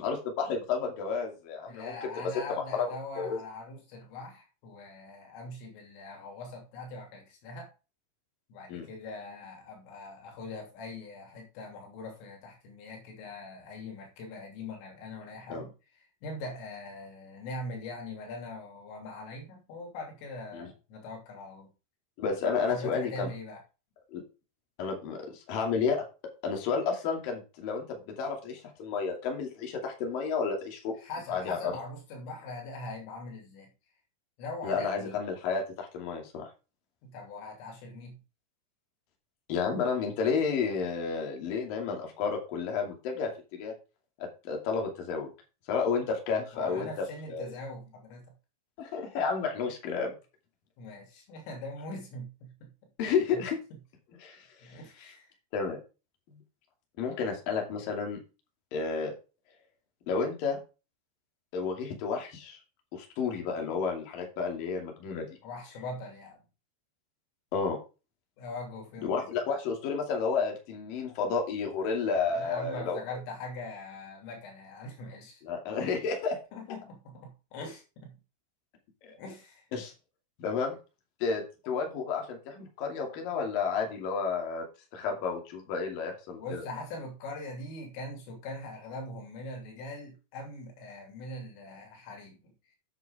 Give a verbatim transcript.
عروسة البحر بتطلب الجواز يعني، ممكن تبقى ست انا ابدا محترمة ادور على تتجوز. عروسة البحر وامشي بالغواصة بتاعتي واكلكس لها، وبعد مم. كده ابقى اخدها في اي حتة مهجورة في تحت المياه كده، اي مركبة قديمة غرقانة ولا اي حاجة، نبدأ آه، نعمل يعني ما لنا وما علينا، وبعد كده مم. نتوكل على الله. بس انا انا وانت سؤالي هتعمل كان، ايه بقى؟ انا م- هعمل ايه؟ انا السؤال اصلا كانت لو انت بتعرف تعيش تحت الميه تكمل تعيشها تحت الميه ولا تعيش فوق حسب عادي على حسب الارض؟ عروسة البحر أدائها هيبقى عامل ازاي. لو لا انا عايز عجبني. اكمل حياتي تحت الميه صراحه. طب وهتعاشر مين؟ يا عم انا، انت ليه ليه دايما افكارك كلها متجهه في اتجاه الت- طلب التزاوج، سواء وانت في كهف او وأنا انت في سن في التزاوج حضرتك. يا عم احنا مش كلاب. ماشي ده موسم. تمام. ممكن اسالك مثلا، آه، لو انت واجهت وحش اسطوري بقى، اللي هو الحاجات بقى اللي هي مجنونه دي. وحش بطل يعني. اه. أواجهه فين وح- لا بالظبط؟ وحش اسطوري مثلا اللي هو تنين فضائي لا غوريلا. عمرك لو ذكرت حاجة مكنة يعني. ماشي. تمام. ت- تواجهه بقى عشان تحمي القرية وكده، ولا عادي اللي هو تستخبى وتشوف بقى ايه اللي هيحصل بص، وكده؟ حسب القرية دي كان سكانها أغلبهم من الرجال أم آه، من الحريم.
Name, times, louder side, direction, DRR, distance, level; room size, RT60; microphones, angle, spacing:
voice 1, 0.0-1.9 2.5-2.9 3.2-3.4 8.7-8.9 15.5-15.6 20.5-20.7 22.2-23.3 24.1-24.2 24.8-26.1 26.4-30.9 31.3-31.7 34.6-36.5 39.5-43.7 44.2-45.3 45.7-47.5 48.8-50.1 53.0-53.6 54.2-55.1 55.5-55.8 56.3-56.4 57.0-58.2 58.7-59.1 60.1-60.6 61.5-62.6 62.9-65.3 67.5-67.8 69.0-73.0 75.4-76.4 79.0-79.2 79.7-79.9 80.4-80.8 81.2-84.7 84.9-86.7, left 5 dB, 50° left, 2 dB, 3.9 m, -31 dB
voice 2, 1.7-7.7 8.5-15.7 16.2-21.7 22.7-23.6 31.0-33.7 34.4-35.2 37.0-38.2 46.5-48.3 50.8-52.7 53.3-53.4 54.6-55.3 65.4-66.4 68.4-69.4 72.3-75.4 76.5-78.1 79.2-79.6 86.4-92.5, left 2 dB, 85° left, 2 dB, 5.7 m, -42 dB
11.0 x 7.9 x 3.6 m, 0.31 s
omnidirectional pair, 5.6 m